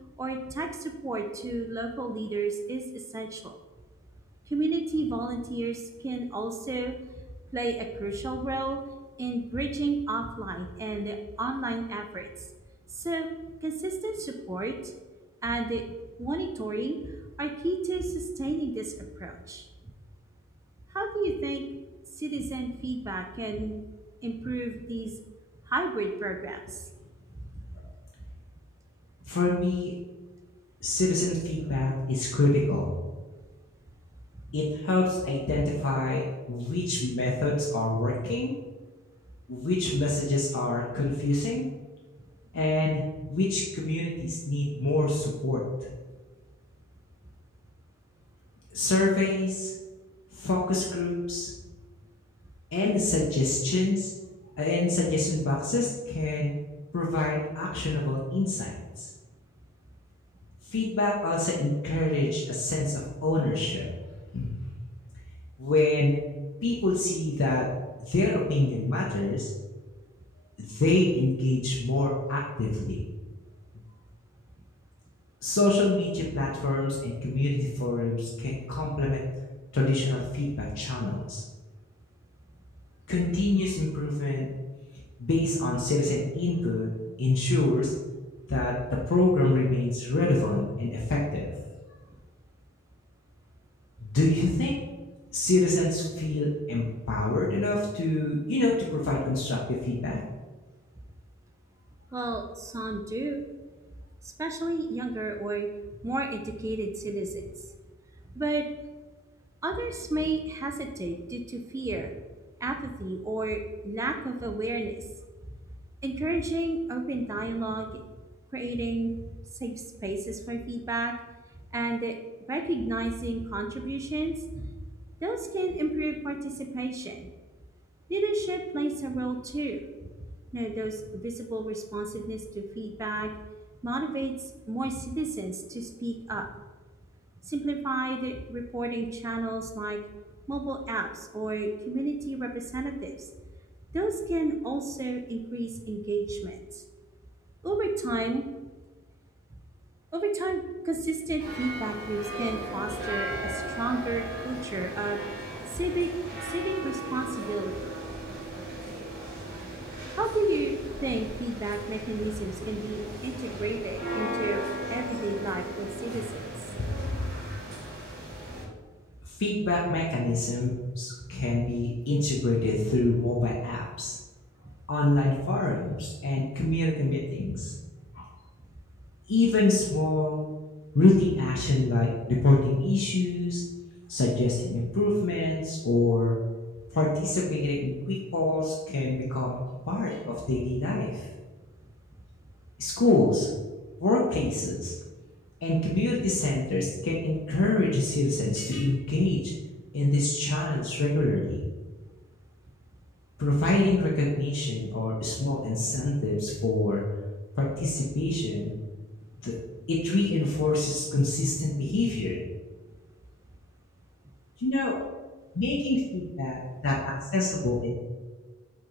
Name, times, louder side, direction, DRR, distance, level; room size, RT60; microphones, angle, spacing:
voice 1, 0.2-2.8 3.1-3.5 4.5-7.0 7.5-8.8 9.2-12.3 13.0-13.3 13.6-14.8 15.4-15.8 16.2-17.0 17.4-19.7 20.9-21.6 22.2-23.8 24.2-25.1 25.7-26.6 27.5-27.6 34.5-34.6 102.1-103.4 104.4-105.7 106.0-107.5 108.3-108.6 109.6-112.1 112.6-115.0 116.0-118.0 118.5-119.1 119.6-119.8 120.0-121.1 121.7-122.1 122.5-124.7 125.2-127.3 128.1-129.8 130.5-133.3 133.8-134.3 134.7-136.5 137.5-140.0 140.5-143.2 143.9-146.6 147.6-148.5 150.1-155.2 155.7-156.1 156.4-158.0 160.1-166.5, right 2 dB, 15° right, 5 dB, 0.3 m, -31 dB
voice 2, 29.3-29.9 30.8-32.9 34.5-38.5 39.5-41.7 42.5-43.0 43.3-45.9 48.7-49.7 50.3-51.5 52.7-54.1 54.6-56.5 56.9-59.1 60.6-63.9 64.3-64.5 65.6-66.2 66.6-67.7 68.0-69.5 70.6-73.0 75.4-79.2 79.7-81.4 83.1-84.5 85.2-86.9 87.2-87.9 88.5-91.5 94.0-94.8 95.3-100.2 166.8-167.3 169.3-174.2 174.9-177.7 178.1-178.3 179.3-180.4 180.9-183.6 184.1-186.3 186.9-189.6 189.9-191.3 192.8-193.5 194.0-194.9 195.6-199.5 199.9-201.6 203.4-207.0 207.6-208.7 209.4-209.5 209.9-212.4 214.6-214.9 215.5-216.9 217.3-217.9, left 2 dB, 65° left, -3 dB, 0.6 m, -26 dB
sound 1, 151.4-168.6, right 1 dB, 50° right, 1.4 m, -37 dB
4.7 x 3.7 x 3.0 m, 1.3 s
head